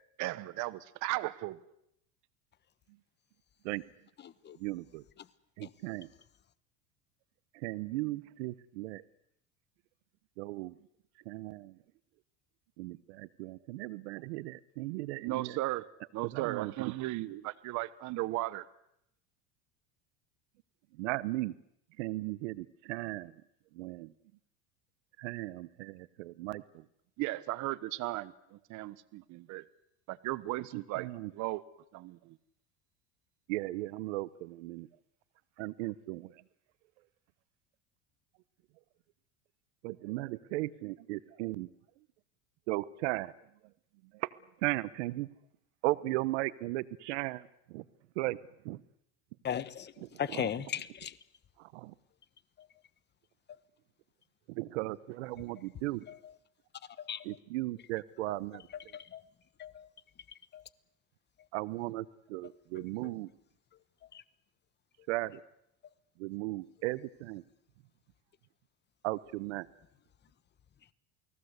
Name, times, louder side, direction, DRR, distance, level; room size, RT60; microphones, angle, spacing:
voice 1, 0.2-1.6 15.2-15.8 16.1-18.7 27.2-29.6 30.1-31.1 31.3-31.6 31.9-32.4, right 18 dB, 55° right, 17 dB, 1.2 m, -36 dB
voice 2, 4.6-5.0 5.6-6.1 7.5-9.0 10.4-10.8 11.3-11.8 12.8-15.6 16.2-16.9 21.0-21.5 22.0-23.3 23.7-24.1 25.2-26.8 30.7-31.3 33.5-34.9 35.6-36.3 39.8-41.7 42.7-43.3 44.1-44.3 44.6-45.3 45.8-47.8 48.2-48.4 48.6-48.8 50.0-50.5 51.6-51.9 54.5-56.1 57.2-58.6 61.5-63.3 65.1-65.4 66.2-67.4 69.0-69.7, right 19 dB, 80° right, 19 dB, 1.0 m, -36 dB
voice 3, 49.4-49.9 50.2-51.1 56.1-56.2 57.1-57.2 58.9-59.2 59.6-59.9 60.5-60.6 62.8-62.9, left 9 dB, 30° left, 15 dB, 1.2 m, -36 dB
29.0 x 19.0 x 8.1 m, 0.78 s
supercardioid pair, 110°, 34 cm